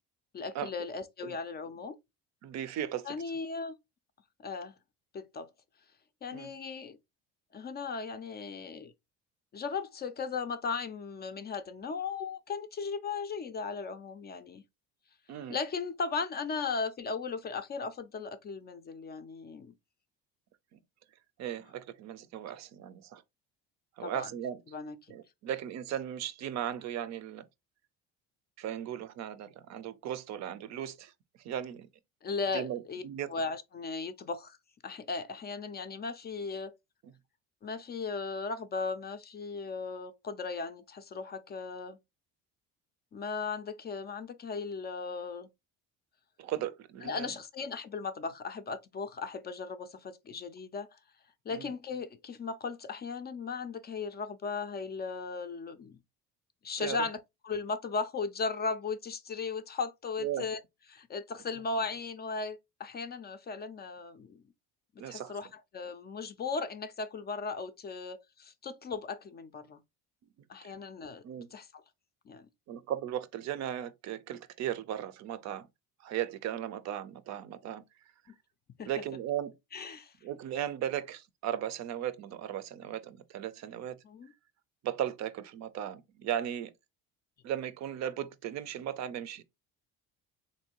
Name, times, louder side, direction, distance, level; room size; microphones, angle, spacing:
voice 1, 0.3-2.0 3.1-3.7 4.4-4.7 5.1-5.5 6.2-7.0 7.5-8.9 9.5-14.6 15.5-19.7 24.0-24.3 24.7-25.1 32.2-33.0 33.3-34.6 34.8-36.7 37.6-42.0 43.1-45.5 47.0-51.0 51.5-56.0 56.6-60.6 60.9-64.4 65.1-69.8 70.5-71.2 71.5-71.8 72.3-72.5 78.8-78.9 79.7-80.1 84.0-84.3, left 4 dB, 30° left, 0.4 m, -37 dB
voice 2, 2.4-3.1 6.3-6.5 15.3-15.6 20.7-20.8 21.4-23.2 24.0-24.6 25.1-27.4 28.6-31.1 31.4-31.9 32.5-33.3 46.4-47.3 51.5-51.7 56.8-57.0 60.2-60.4 65.0-65.4 70.6-70.7 71.2-71.5 72.7-75.7 76.0-77.8 78.9-79.6 80.2-84.0 84.8-86.7 87.4-89.4, right 10 dB, 55° right, 0.5 m, -36 dB
3.4 x 2.7 x 2.8 m
supercardioid pair, 95°, 33 cm